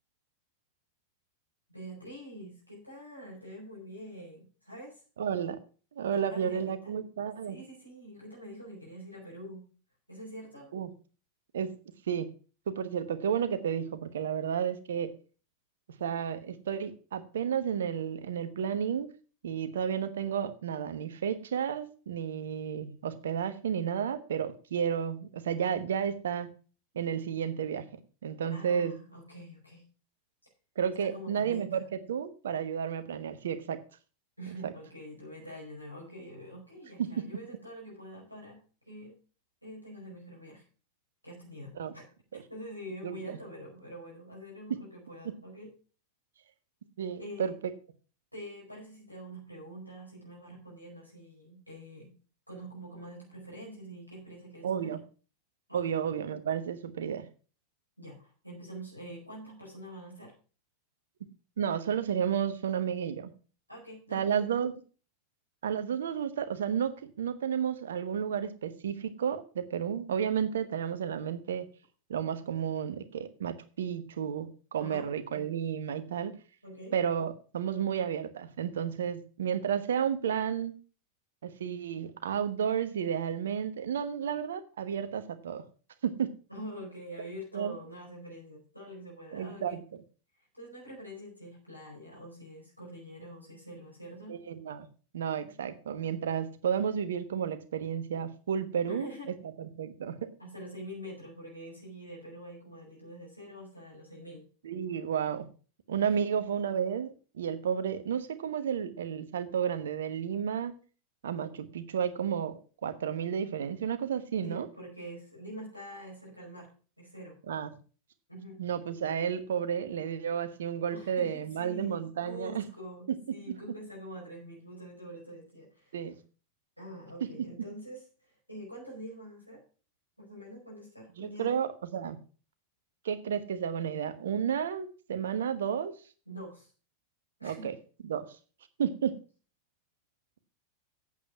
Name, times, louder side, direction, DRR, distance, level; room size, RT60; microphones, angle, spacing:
voice 1, 1.7-5.0 6.1-6.9 7.4-9.6 10.1-10.7 28.5-29.8 31.0-31.8 34.4-38.6 38.8-39.1 39.6-40.6 41.2-42.1 42.3-45.7 47.2-47.5 48.3-52.1 52.5-54.9 55.7-55.9 58.0-60.3 63.7-64.6 74.8-75.1 76.6-76.9 86.5-89.8 90.4-94.4 95.4-95.6 98.9-99.3 100.4-104.4 106.0-106.1 114.4-116.7 117.0-117.4 118.3-118.6 120.9-126.0 126.8-129.6 130.2-131.6 136.3-136.7 137.4-137.7, equal, 90° left, -4 dB, 4.7 m, -45 dB
voice 2, 5.2-5.6 5.9-7.6 10.7-10.9 11.5-11.7 12.1-12.3 12.7-15.1 16.0-19.1 19.4-26.5 26.9-27.8 28.2-28.9 30.8-31.8 32.1-33.8 34.6-34.7 37.0-37.1 41.8-41.9 42.3-42.4 43.0-43.4 47.0-47.5 54.6-55.0 55.7-57.3 61.6-63.3 64.1-64.7 65.6-66.9 67.2-71.7 72.1-76.3 76.9-80.7 81.4-85.6 86.0-86.3 87.5-87.8 89.3-89.8 94.3-94.9 95.1-99.1 99.6-100.2 104.6-105.5 105.9-110.7 111.2-114.7 117.5-117.7 118.6-122.6 125.9-126.2 131.2-132.2 133.0-135.9 137.4-137.8 138.0-138.4 138.8-139.1, right 8 dB, 65° right, 11 dB, 1.1 m, -32 dB
8.7 x 7.5 x 5.9 m, 0.37 s
figure-of-eight pair, 90°, 0 cm